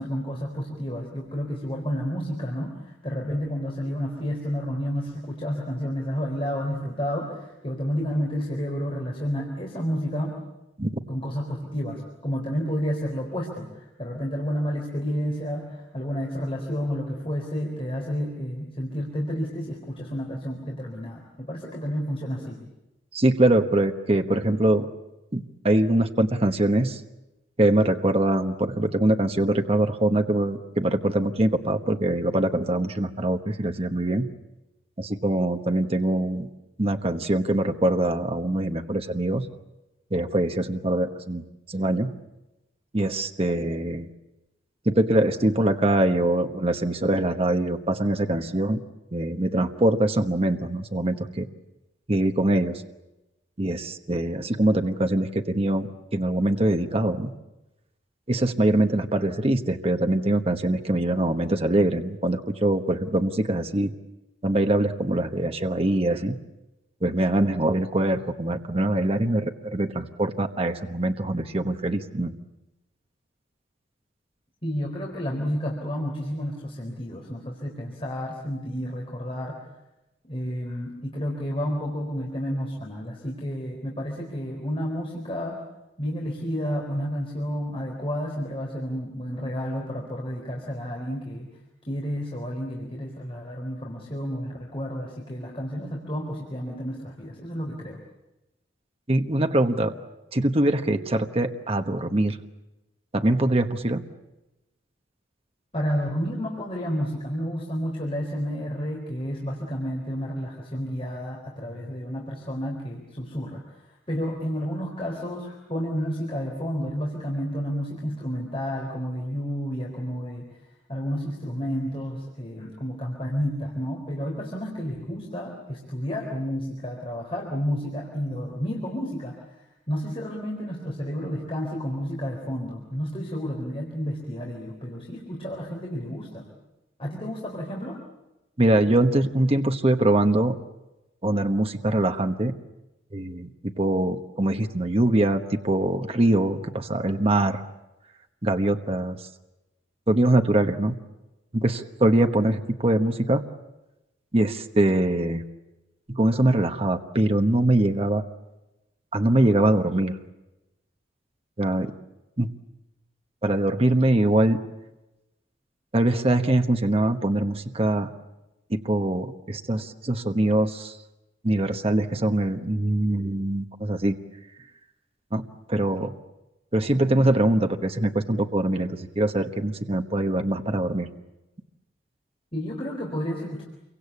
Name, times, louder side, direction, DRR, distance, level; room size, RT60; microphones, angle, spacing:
voice 1, 0.0-10.4 11.1-22.6 74.6-79.6 80.3-85.6 86.0-91.5 91.9-98.0 105.7-113.6 114.1-120.6 120.9-129.5 129.9-136.5 137.0-138.0 182.5-183.6, equal, 30° left, 0 dB, 4.0 m, -31 dB
voice 2, 23.1-24.9 25.3-27.0 27.6-34.3 35.0-36.5 36.8-39.5 40.1-41.4 41.7-42.1 42.9-44.1 44.8-48.8 49.1-51.5 52.1-52.8 53.6-57.3 58.3-63.9 64.4-66.4 67.0-72.3 99.1-99.9 100.3-102.4 103.1-104.0 138.6-140.6 141.2-142.5 143.1-147.6 148.4-149.3 150.1-151.0 151.5-153.4 154.3-155.4 156.1-158.2 159.1-160.2 161.6-161.9 162.4-162.5 163.4-164.6 165.9-168.1 168.7-171.0 171.4-174.2 175.3-175.4 175.7-176.1 176.7-181.1, right 1 dB, 30° right, 6 dB, 1.2 m, -23 dB
28.0 x 24.0 x 8.4 m, 0.98 s
head